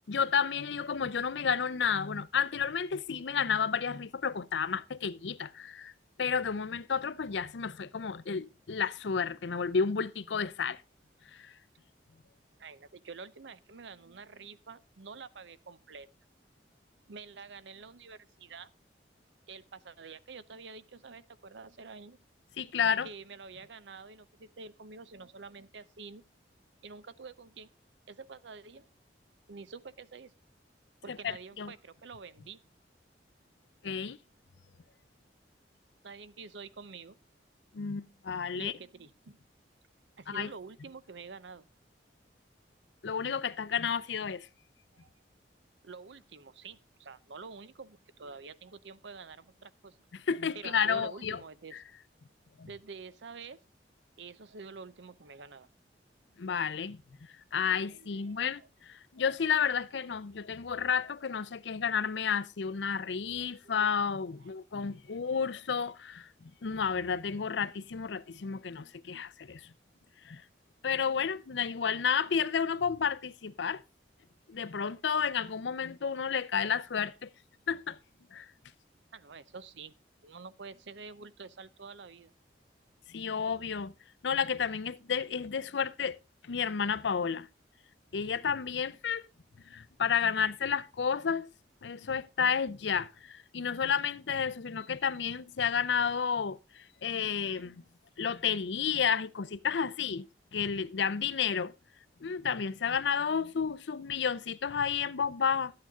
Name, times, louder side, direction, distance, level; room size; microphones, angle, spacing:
voice 1, 0.1-5.9 6.2-10.8 11.4-11.5 22.6-23.1 31.2-31.7 33.8-34.2 37.7-38.7 40.3-40.5 43.0-44.5 50.1-51.4 52.6-52.7 56.4-57.0 57.5-58.6 58.9-66.3 66.6-69.6 70.3-70.4 70.8-73.8 74.5-77.3 77.7-78.0 78.3-78.5 83.1-83.9 84.2-86.2 86.4-87.5 88.1-89.2 89.7-91.5 91.8-97.7 98.2-101.7 102.2-105.7, left 6 dB, 75° left, 0.5 m, -31 dB
voice 2, 12.6-16.1 17.1-18.7 19.5-22.2 23.0-26.2 26.8-27.7 28.1-28.9 29.5-30.3 31.0-32.6 36.0-37.2 38.6-39.4 40.2-41.7 44.9-45.1 45.8-50.0 50.5-51.8 52.6-53.6 54.2-55.7 57.9-58.7 63.6-63.8 64.2-64.5 65.0-65.5 68.8-69.2 79.1-79.9 80.2-82.3, right 4 dB, 80° right, 0.7 m, -48 dB
11.5 x 8.8 x 3.6 m
head